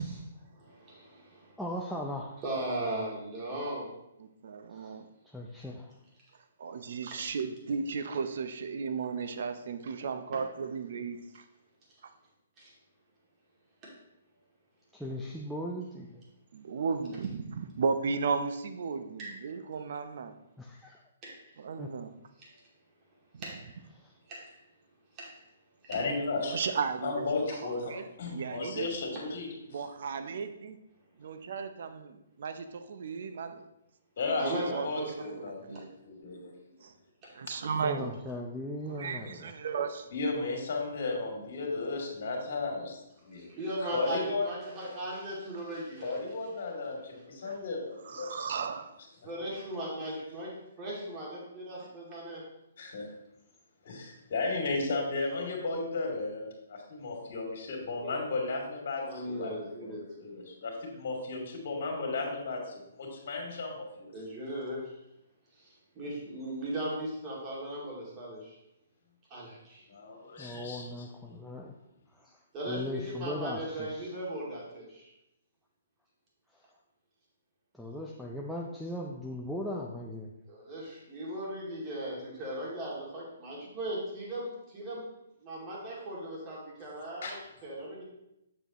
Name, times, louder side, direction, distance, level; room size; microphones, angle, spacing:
voice 1, 0.0-1.5 2.4-3.9 12.6-12.7 13.8-13.9 19.2-19.4 21.2-21.5 22.4-22.6 23.4-23.7 24.3-24.6 25.1-25.4 25.8-26.0 34.3-35.5 37.2-37.3 43.3-46.2 49.2-50.5 50.8-52.4 58.0-58.2 59.0-60.3 64.1-65.0 65.5-68.6 69.3-69.9 72.5-74.8 80.5-85.0 85.4-88.0, right 1 dB, 25° right, 2.4 m, -38 dB
voice 2, 1.6-2.4 4.8-4.9 5.3-5.9 14.9-16.2 20.6-21.0 21.8-21.9 37.8-39.5 70.4-71.7 72.2-72.3 72.7-74.0 77.8-80.3, left 1 dB, ahead, 0.5 m, -38 dB
voice 3, 4.2-5.1 6.6-11.4 16.5-20.3 21.6-22.1 26.4-27.4 27.8-28.9 29.7-30.8 31.2-33.6 34.5-35.3 35.6-35.9 36.8-36.9 37.3-38.2 38.9-40.1 47.4-47.6 48.1-48.9, right 5 dB, 60° right, 0.6 m, -35 dB
voice 4, 25.9-26.6 27.0-29.5 34.2-36.5 40.1-43.0 43.2-43.5 43.9-44.5 44.8-44.9 46.0-48.5 52.8-53.1 53.8-59.5 59.8-64.1 69.9-71.1 87.2-87.4, left 3 dB, 55° left, 2.3 m, -34 dB
6.9 x 6.6 x 3.0 m
hypercardioid pair, 150°, 0 cm